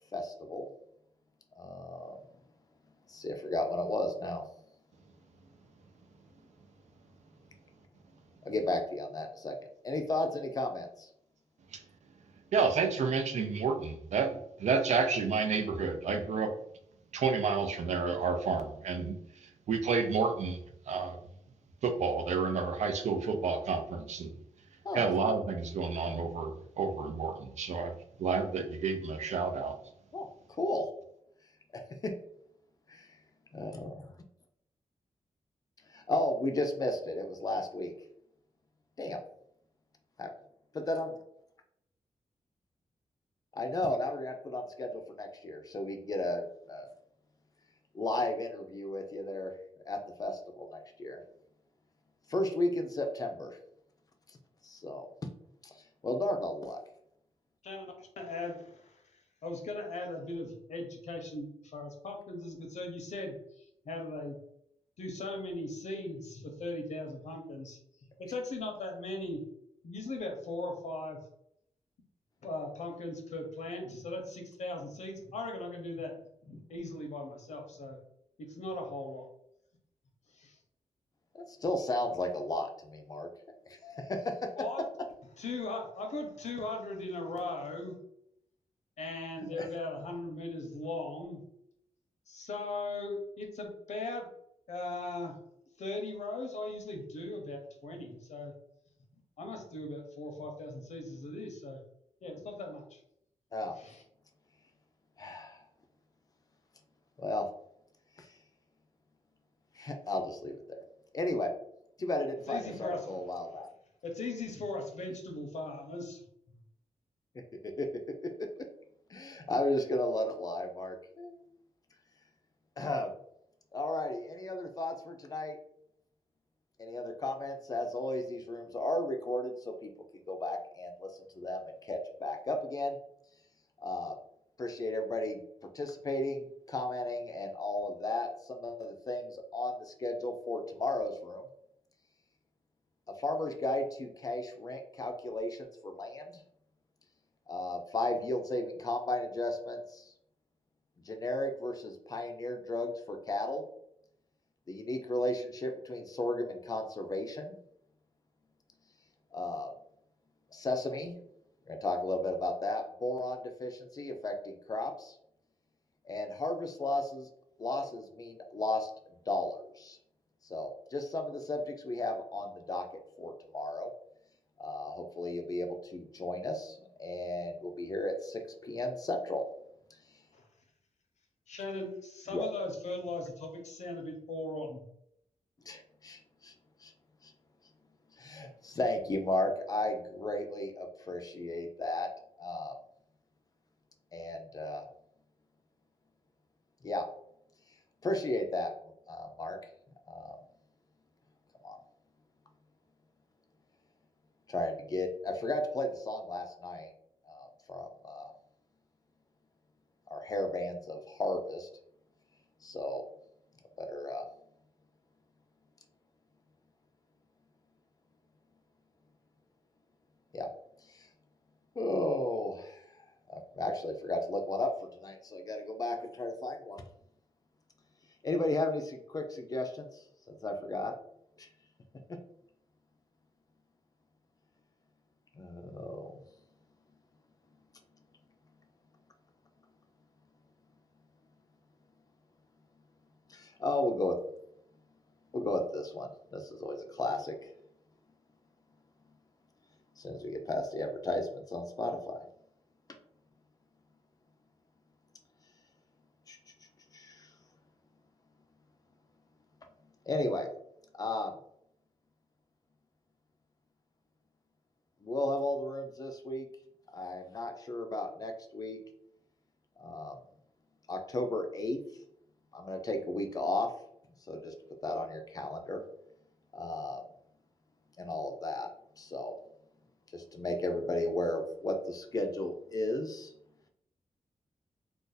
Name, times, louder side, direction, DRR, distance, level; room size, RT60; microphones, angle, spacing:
voice 1, 0.1-0.7 1.6-2.2 3.1-4.4 8.4-9.5 9.8-11.1 24.8-25.0 30.1-30.9 31.7-32.1 32.9-33.2 33.5-34.1 35.8-37.9 39.0-39.2 40.2-40.3 40.7-41.2 43.5-46.9 47.9-49.5 49.9-51.2 52.3-53.6 54.3-54.4 54.6-55.1 55.6-56.8 81.3-83.3 83.7-84.5 89.4-89.7 103.5-103.7 105.2-105.7 107.2-107.5 108.2-108.4 109.7-110.8 111.1-111.5 112.0-113.7 117.8-117.9 118.2-118.6 119.1-121.4 122.8-123.1 123.7-125.6 126.8-129.9 130.3-133.0 133.8-134.2 134.6-135.4 135.7-141.4 143.2-146.4 147.5-150.1 151.0-153.6 154.7-157.6 159.3-159.7 160.5-161.2 161.7-165.2 166.0-167.3 167.6-168.9 169.3-170.0 170.4-172.9 173.2-173.9 174.6-179.4 179.9-180.2 182.3-182.5 185.7-186.5 186.8-186.9 187.2-187.3 188.1-192.1 192.4-192.8 194.1-194.9 196.8-197.1 197.7-197.8 198.0-198.7 199.1-199.6 200.1-200.4 201.6-201.8 204.5-206.9 207.2-208.3 210.1-211.7 212.6-213.0 213.8-214.3 220.3-220.5 220.8-221.1 221.8-226.8 228.2-230.9 231.4-231.5 232.1-232.2 235.3-236.2 243.3-244.2 245.3-247.5 250.0-252.3 256.3-257.3 260.1-260.5 261.0-261.3 265.0-266.5 266.9-268.8 269.8-270.2 270.9-271.8 272.5-273.7 274.3-274.5 274.8-275.8 276.5-277.0 278.0-278.7 279.0-279.3 280.1-283.3, left 1 dB, 30° left, 5 dB, 0.4 m, -35 dB
voice 2, 12.5-16.5 17.1-20.6 20.9-21.2 21.8-24.3 24.9-29.8, right 5 dB, 80° right, 6 dB, 0.5 m, -30 dB
voice 3, 57.6-58.9 59.4-63.3 63.8-64.4 65.0-67.8 68.2-69.4 69.8-71.2 72.4-76.1 76.4-78.0 78.4-79.3 80.3-80.6 84.6-84.8 85.4-88.0 89.0-91.4 92.3-94.3 94.7-95.3 95.8-98.5 99.4-101.8 102.2-103.0 103.8-104.0 112.5-113.0 114.0-116.2 180.3-180.4 181.5-184.8, left 2 dB, 85° left, 3 dB, 0.8 m, -39 dB
2.5 x 2.4 x 3.9 m, 0.73 s
wide cardioid pair, 175°, 12 cm